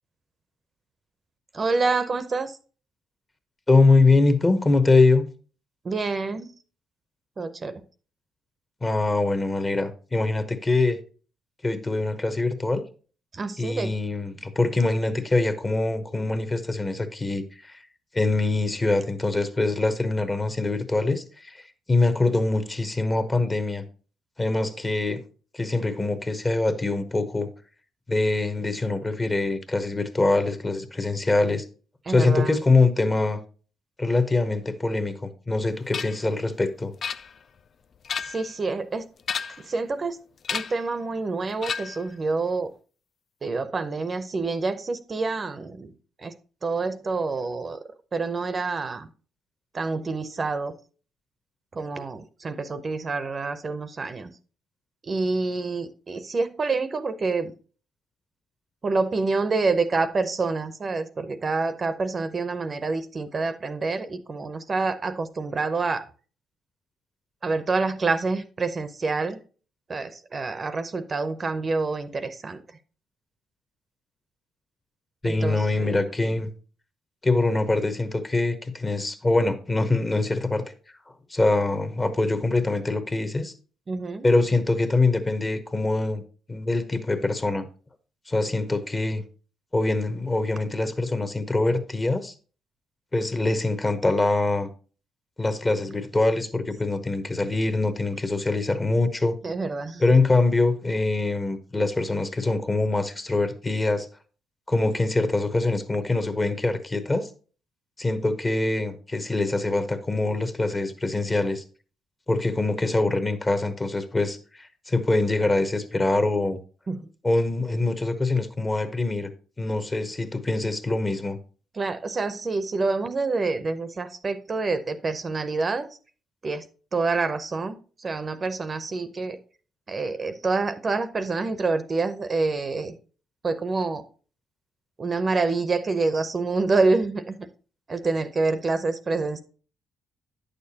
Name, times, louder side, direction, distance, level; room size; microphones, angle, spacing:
voice 1, 1.5-2.6 5.8-6.5 7.4-7.8 13.3-13.9 32.1-32.6 38.3-39.0 39.7-40.2 40.5-42.7 43.4-45.9 46.2-46.3 46.6-47.8 48.1-49.1 49.7-50.7 51.7-54.3 55.0-57.5 58.8-66.0 67.4-69.4 69.9-72.6 75.2-76.0 83.9-84.3 99.4-100.0 116.9-117.1 121.8-125.9 126.4-126.6 126.9-129.4 129.9-132.9 133.4-134.0 135.0-137.4 137.9-139.4, right 3 dB, 35° right, 0.6 m, -27 dB
voice 2, 3.7-5.3 8.8-11.0 11.6-12.8 13.6-17.8 18.1-21.6 21.9-23.8 24.4-25.2 25.5-27.5 28.1-31.6 32.1-33.4 34.0-36.9 75.2-76.5 77.2-80.6 81.3-83.5 84.2-86.2 86.5-87.6 88.3-89.2 89.7-92.3 93.1-94.7 95.4-99.4 100.0-104.1 104.7-107.3 108.0-111.6 112.3-116.6 117.2-119.3 119.6-121.4, left 2 dB, 25° left, 0.8 m, -24 dB
sound 1, 35.9-36.3 37.0-37.6 37.9-38.5 39.2-39.7 40.4-40.9 41.6-42.1, left 6 dB, 50° left, 0.3 m, -32 dB
8.9 x 6.6 x 2.8 m
cardioid pair, 90°, 0 cm